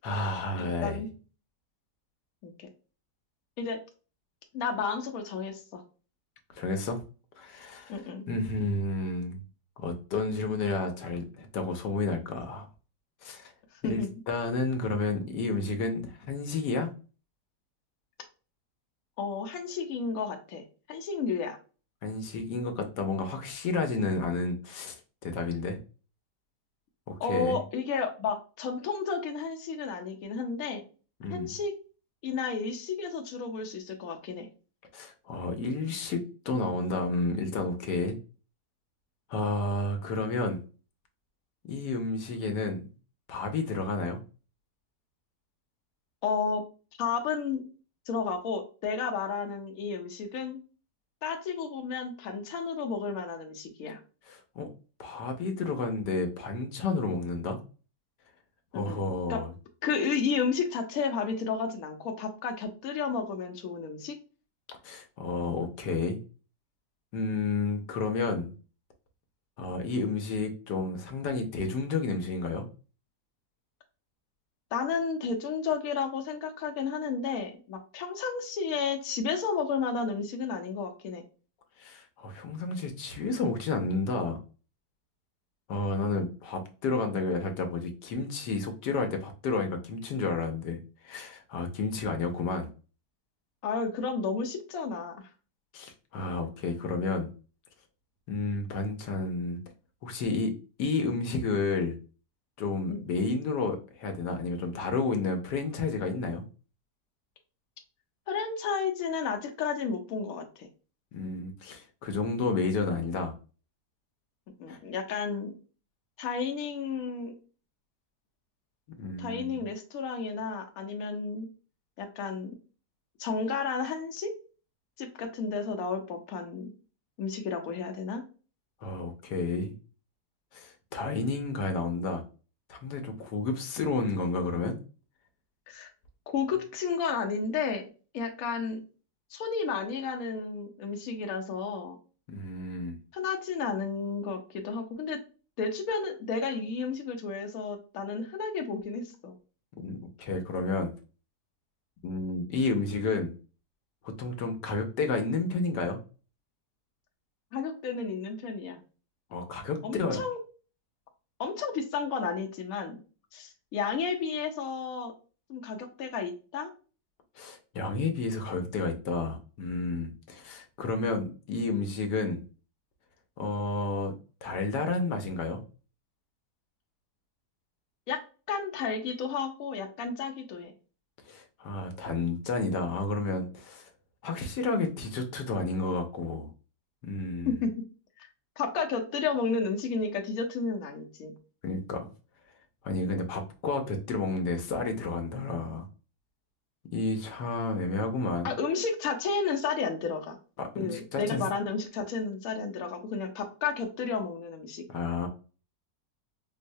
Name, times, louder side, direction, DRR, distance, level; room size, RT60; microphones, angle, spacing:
voice 1, 0.0-1.0 6.5-7.0 7.4-8.0 8.3-9.4 9.8-12.7 13.2-13.5 13.9-16.9 22.0-25.8 27.1-27.6 31.2-31.5 34.9-38.2 39.3-40.6 41.7-42.9 43.3-44.2 54.3-54.7 55.0-57.6 58.7-59.5 64.7-66.2 67.1-68.5 69.6-72.7 81.8-84.4 85.7-92.7 95.7-97.3 98.3-99.6 100.0-100.5 100.8-101.9 102.6-106.4 111.1-113.3 114.7-114.8 119.0-119.6 128.8-129.7 130.5-132.2 132.7-134.8 142.3-143.0 149.8-150.9 152.0-153.3 154.0-156.0 159.3-160.2 167.4-172.4 173.4-174.1 174.4-175.6 181.3-183.9 184.2-186.5 187.0-187.5 191.6-192.1 192.8-195.9 196.9-198.5 200.6-201.4 204.9-205.3, left 3 dB, 85° left, 5 dB, 1.3 m, -31 dB
voice 2, 0.6-1.1 2.4-2.7 3.6-3.8 4.5-5.8 7.9-8.3 13.8-14.1 19.2-20.6 20.9-21.6 27.2-30.8 31.3-31.7 32.2-34.5 46.2-46.6 47.0-47.7 48.1-50.6 51.2-54.0 58.7-59.0 59.3-59.4 59.8-64.2 74.7-81.2 93.6-95.2 102.9-103.0 108.3-110.7 114.6-115.5 116.2-117.4 119.2-121.5 122.0-122.6 123.2-124.3 125.0-126.7 127.2-128.2 135.7-135.9 136.3-137.8 138.1-138.8 139.3-142.0 143.1-145.2 145.6-149.4 157.5-158.8 159.8-160.4 161.4-163.0 163.3-165.1 165.5-166.7 178.1-178.2 178.5-180.7 187.4-187.7 188.2-188.3 188.6-191.3 198.4-200.4 200.8-204.8, left 5 dB, 65° left, 2 dB, 1.0 m, -32 dB
4.6 x 2.1 x 2.6 m, 0.35 s
omnidirectional pair, 1.8 m